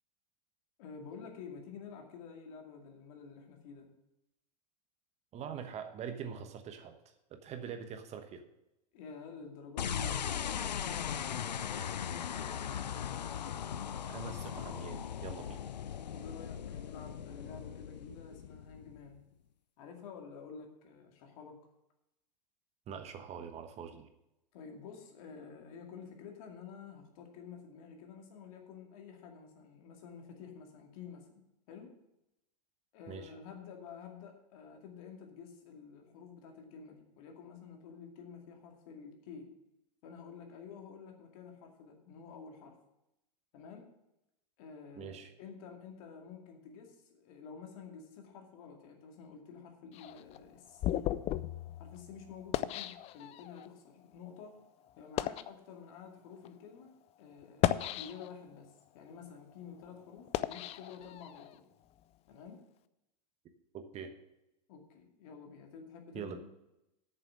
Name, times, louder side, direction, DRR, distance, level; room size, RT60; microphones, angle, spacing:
voice 1, 0.8-3.9 8.9-12.5 16.1-19.2 19.8-21.7 24.5-31.9 32.9-39.5 40.0-42.8 43.5-43.9 44.6-51.1 51.8-54.6 55.0-61.7 62.3-62.6 64.7-66.5, left 6 dB, 55° left, 3 dB, 2.3 m, -50 dB
voice 2, 5.3-6.9 7.3-8.4 14.0-15.6 22.9-24.1 33.1-33.3 45.0-45.3 63.7-64.2 66.1-66.4, right 7 dB, 30° right, 7 dB, 1.1 m, -43 dB
sound 1, 9.8-19.2, left 8 dB, 85° left, 0.4 m, -39 dB
sound 2, 49.9-53.7 54.3-54.5 55.0-55.6 56.3-56.5 57.4-58.5 59.0-61.6, left 13 dB, 30° left, 0.4 m, -35 dB
8.8 x 6.8 x 7.5 m, 0.88 s
hypercardioid pair, 100°, 21 cm